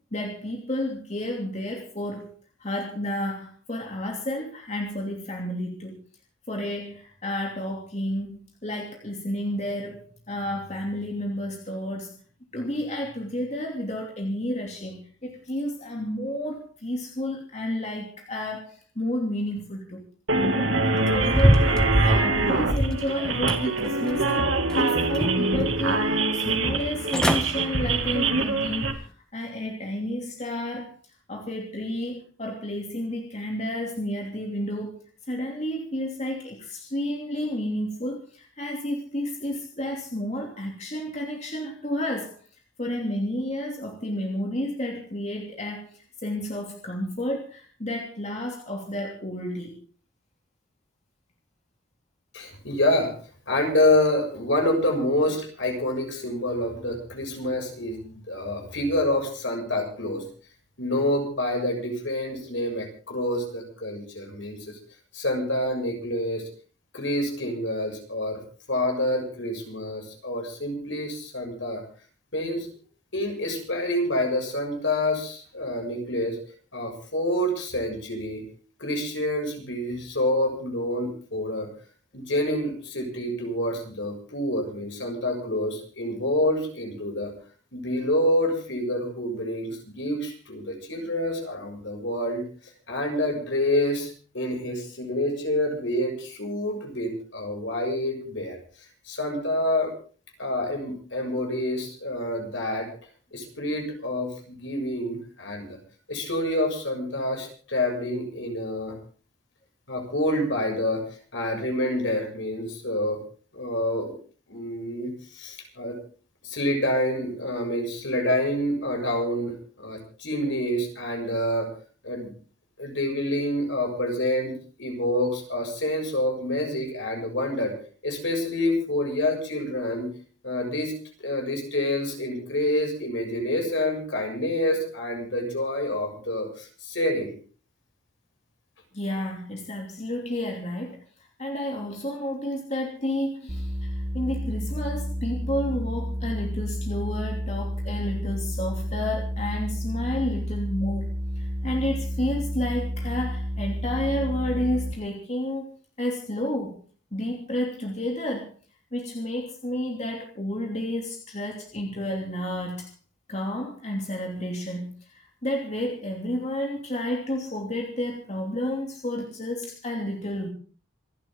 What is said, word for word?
that people gave there for her, the, for ourselves and for the family too. For a uh, talking, like listening their uh, family members' thoughts, to be uh, together without any rushing. It gives a more peaceful and like uh, more meaningful too. You know, another thing I always enjoy about the Christmas tree is how even a smallest addition like in hanging a, a tiny star of a tree or placing the candles near the window suddenly feels like extremely meaningful, as if this is a small action connection to us for a many years of the memories that create a sense of comfort that last of their old day. Yeah, and uh, one of the most iconic symbol of the Christmas is the figure of Santa Claus, known by the different name across the culture, means Santa Nicholas, Chris Kingles, or Father Christmas, or simply Santa, means in inspiring by the Santa uh, Nicholas, a fourth century Christians bishop known for a generosity towards the poor when Santa Claus involves into the beloved figure who brings gifts to the children around the world and a dress in his signature red suit with a white beard. Santa uh, em- embodies uh, that spirit of giving and the story of Santa traveling in a uh, cooled by the uh, remainder means uh, uh, mm, uh, Slatine uh, means sliding uh, down uh, chimneys and uh, uh, revealing a present evokes a sense of magic and wonder, especially for young children. Uh, these, uh, these tales encourage imagination, kindness, and the joy of the sharing. Yeah, it's absolutely a right. And I also noticed that the in the Christmas people walk a little slower, talk a little softer, and smile a little more. And it feels like a entire world is taking a slow, deep breath together, which makes me that old days stretched into a large, calm, and celebration that where everyone tried to forget their problems for just a little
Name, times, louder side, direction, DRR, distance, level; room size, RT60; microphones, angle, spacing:
voice 1, 0.1-2.3 2.6-6.0 6.5-12.2 12.5-20.1 20.3-20.8 21.1-29.1 29.3-30.9 31.3-35.0 35.3-42.4 42.8-49.8 138.9-141.0 141.4-156.8 157.1-158.5 158.9-162.9 163.3-170.5, left 1 dB, 35° left, 1 dB, 3.0 m, -31 dB
sound 1, 20.3-28.9, right 3 dB, 70° right, 2.6 m, -24 dB
sound 2, 21.0-23.0 23.5-24.3 24.7-25.5 26.0-26.1 26.8-26.9 27.1-27.5 27.9-28.2 28.7-28.8, equal, 5° left, 1.9 m, -24 dB
voice 2, 52.3-53.1 53.5-60.2 60.8-64.8 65.1-66.5 66.9-68.4 68.7-71.8 72.3-72.7 73.1-76.4 76.7-78.4 78.8-81.7 82.1-87.3 87.7-92.4 92.9-99.9 100.4-102.9 103.3-105.8 106.1-108.9 109.9-113.2 113.5-114.1 114.5-116.0 116.4-121.7 122.0-122.3 122.8-127.8 128.0-130.1 130.4-130.9 131.2-137.3, left 1 dB, 65° left, 3 dB, 6.9 m, -27 dB
sound 3, 143.5-154.9, equal, 25° right, 1.9 m, -31 dB
28.0 x 11.5 x 3.8 m, 0.40 s
head